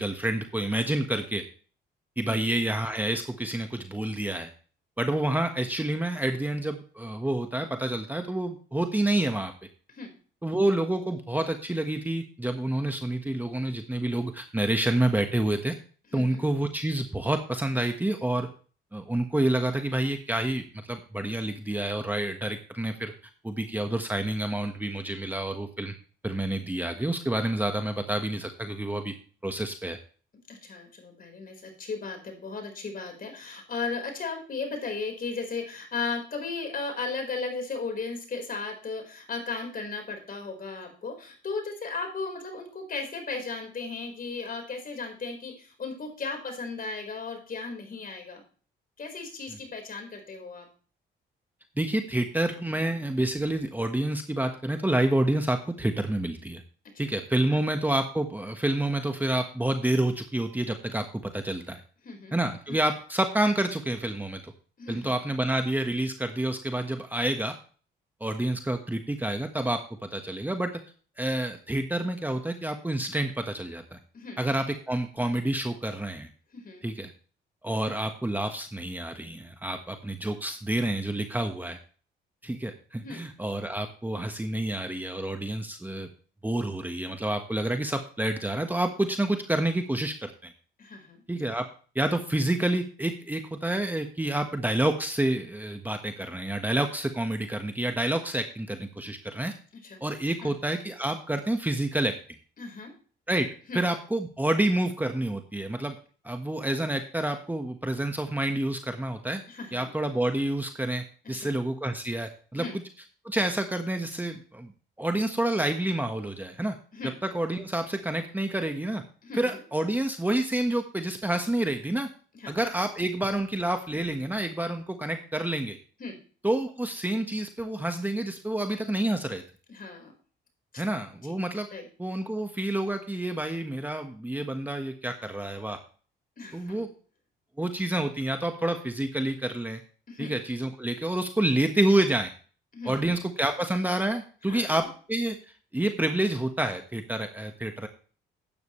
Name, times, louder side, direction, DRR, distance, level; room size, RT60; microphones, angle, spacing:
voice 1, 0.0-1.4 2.2-4.5 5.0-9.5 10.4-15.7 16.1-18.5 18.9-23.1 23.4-25.9 26.2-29.1 29.4-30.0 51.8-56.6 57.0-61.8 62.3-64.5 64.9-67.5 68.2-70.8 71.2-74.0 74.4-76.3 76.8-77.1 77.6-81.8 82.4-86.1 86.4-90.5 91.3-91.7 91.9-99.5 100.0-102.1 103.3-103.5 103.7-106.0 106.2-109.4 109.7-112.7 113.2-114.7 115.0-116.8 117.2-119.0 119.3-122.1 122.5-125.8 126.4-129.4 130.8-131.7 132.0-135.8 136.5-136.9 137.6-139.8 140.2-142.3 142.9-145.4 145.7-147.9, right 1 dB, 10° right, 5 dB, 1.4 m, -28 dB
voice 2, 16.1-16.4 30.5-48.4 49.0-50.7 57.0-57.2 57.5-57.6 62.0-62.3 62.7-62.8 64.8-65.1 74.1-74.4 76.5-76.8 83.0-83.2 90.8-91.2 99.7-100.1 100.4-100.5 102.6-102.9 103.7-103.8 109.5-109.9 111.2-111.6 112.5-112.7 116.9-117.1 119.2-119.6 122.3-122.5 126.0-126.2 129.7-130.1 130.7-130.8 131.2-131.4 131.7-131.8 136.4-136.8 140.1-140.3 142.7-143.1 144.5-144.8, left 4 dB, 45° left, 4 dB, 4.7 m, -36 dB
12.5 x 9.4 x 3.2 m, 0.40 s
cardioid pair, 90°, 20 cm